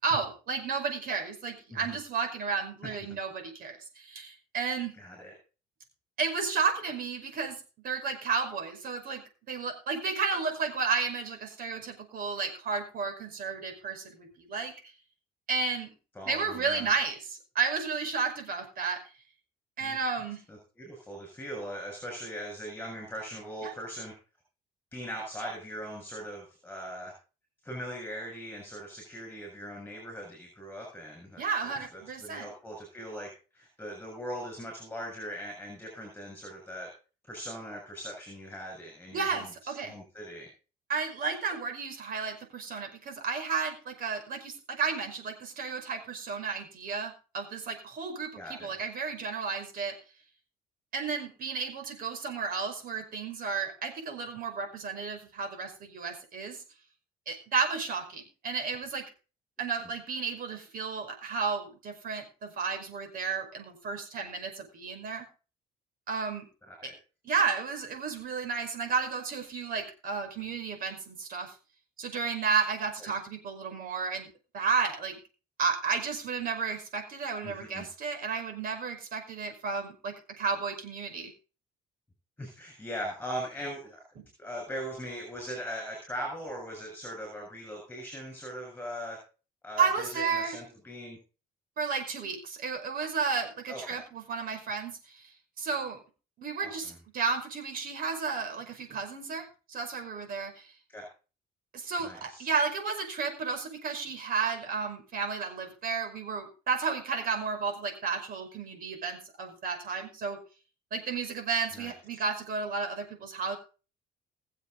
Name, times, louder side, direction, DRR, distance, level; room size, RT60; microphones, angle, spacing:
voice 1, 0.0-4.9 6.2-9.2 9.5-14.7 15.5-15.9 16.3-19.0 19.8-20.4 23.6-23.7 31.4-32.5 39.1-39.9 40.9-50.0 50.9-56.6 57.3-59.1 59.6-65.3 66.1-66.5 66.8-66.9 67.2-71.6 72.0-75.1 75.6-81.3 89.8-90.6 91.8-95.3 95.6-96.0 96.4-100.7 101.7-110.4 110.9-113.6, right 5 dB, 55° right, 4 dB, 5.4 m, -32 dB
voice 2, 5.0-5.3 16.2-16.9 19.8-20.0 20.5-24.1 24.9-27.1 27.6-36.9 37.2-40.5 48.4-48.7 66.7-66.9 73.0-73.1 77.4-77.9 82.4-84.0 84.4-89.2 89.6-91.2 93.7-94.0 96.6-97.0 100.9-101.1 102.0-102.5 111.7-111.9, equal, 10° left, 1 dB, 7.1 m, -40 dB
21.5 x 7.7 x 4.0 m, 0.35 s
cardioid pair, 110°, 17 cm